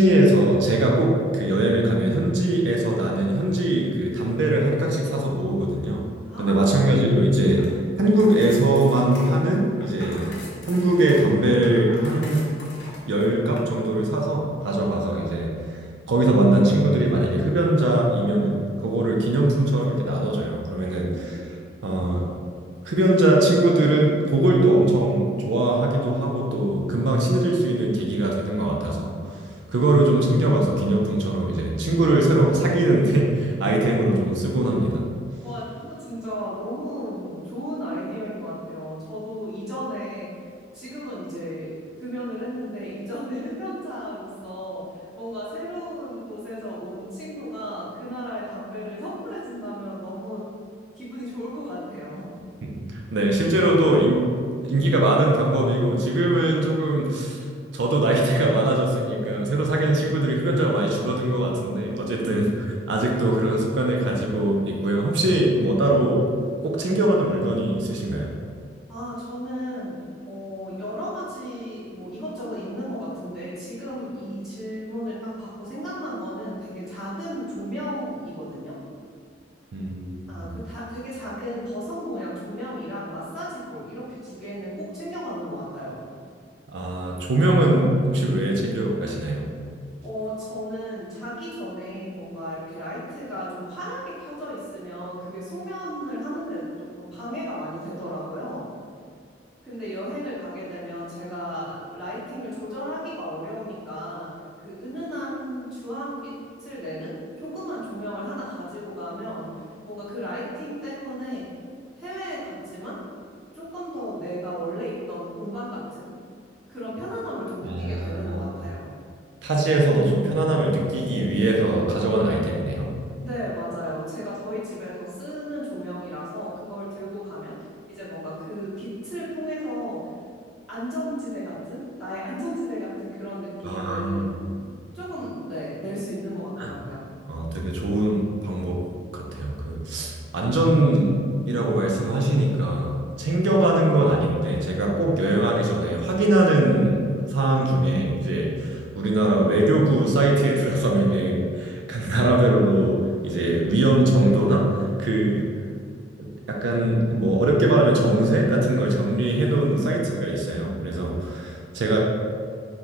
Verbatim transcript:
현지에서 제가 꼭 그 여행을 가면 현지에서 나는 현지 그 담배를 한 깍씩 사서 모으거든요. 근데 마찬가지로 이제 한국에서만 하는 이제 한국의 담배를 한 열 갑 정도를 사서 가져가서 이제 거기서 만난 친구들이 만약에 흡연자이면 그거를 기념품처럼 이렇게 나눠줘요. 그러면은 어, 흡연자 친구들은 그걸 또 엄청 좋아하기도 하고 또 금방 친해질 수 있는 계기가 되는 것 같아서 그거를 좀 챙겨가서 기념품처럼 이제 친구를 새로 사귀는데 아이템으로 좀 쓰곤 합니다. 와, 이거 진짜 너무 좋은 아이디어인 것 같아요. 저도 이전에 지금은 이제 흡연을 했는데 이전에 흡연자로서 뭔가 새로운 곳에서 온 친구가 그 나라의 담배를 선물해준다면 너무 기분이 좋을 것 같아요. 네, 실제로도 인기가 많은 방법이고 지금은 조금 저도 나이대가 많아졌으니까 새로 사귄 친구들이 흡연자가 많이 줄어든 것 같은데 어쨌든 아직도 그런 습관을 가지고 있고요. 혹시 뭐 따로 꼭 챙겨가는 물건이 있으신가요? 아, 저는 어, 여러 가지 뭐 이것저것 있는 것 같은데 지금 이 질문을 딱 받고 생각난 거는 되게 작은 조명이거든요. 음. 아, 그 다 되게 작은 버섯 모양 조명이랑 마사지 볼 이렇게 두 개는 꼭 챙겨가는 것 같아요. 아, 조명은 혹시 왜 챙겨 가시나요? 어, 저는 자기 전에 뭔가 이렇게 라이트가 좀 환하게 켜져 있으면 그게 수면을 하는데 조금 방해가 많이 되더라고요. 근데 여행을 가게 되면 제가 라이팅을 조절하기가 어려우니까 그 은은한 주황빛을 내는 조그만 조명을 하나 가지고 가면 뭔가 그 라이팅 때문에 해외에 갔지만 조금 더 내가 원래 있던 공간 같은 그런 편안함을 좀 느끼게 되는 것 아, 같아요. 타지에서도 좀 편안함을 느끼기 위해서 가져가는 아이템이네요. 네, 맞아요. 제가 저희 집에서 쓰는 조명이라서 그걸 들고 가면 이제 뭔가 그 빛을 통해서 안전지대 같은, 나의 안전지대 같은 그런 느낌을 아, 조금, 네, 낼 수 있는 것 같더라고요. 아, 되게 좋은 방법 같아요. 그 안전이라고 말씀하시니까 챙겨가는 건 아닌데 제가 꼭 여행하기 전에 확인하는 사항 중에 이제 우리나라 외교부 사이트에 들어가면은 각 나라별로 이제 위험 정도나 그 약간 뭐 어렵게 말하면 정세 같은 걸 정리해 놓은 사이트가 있어요. 그래서 제가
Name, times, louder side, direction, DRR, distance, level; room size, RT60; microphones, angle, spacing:
voice 1, 0.0-6.0 6.4-7.7 8.0-10.4 10.7-12.5 13.1-15.8 16.1-21.1 21.8-22.3 22.8-29.1 29.7-35.1 52.6-52.9 53.1-54.2 54.6-57.4 57.7-66.3 66.6-68.3 79.7-80.3 86.7-89.4 117.6-118.3 119.4-122.9 133.6-134.3 136.6-136.7 137.3-138.8 139.1-141.2 141.5-147.0 147.3-155.5 156.2-162.0, right 1 dB, 80° right, 0 dB, 0.4 m, -21 dB
voice 2, 6.3-6.8 21.1-21.2 35.4-40.3 40.7-50.5 50.9-52.3 62.0-62.5 68.9-69.9 70.3-78.8 80.3-86.0 90.0-98.7 99.7-104.3 104.6-109.5 109.8-111.5 112.0-113.0 113.5-116.1 116.7-118.9 123.2-127.5 127.9-130.1 130.7-134.3 134.9-137.1 159.6-160.2, equal, ahead, -13 dB, 1.2 m, -34 dB
sound 1, 7.5-13.6, left 1 dB, 75° left, 0.6 m, -41 dB
2.9 x 2.2 x 3.8 m, 2.1 s
head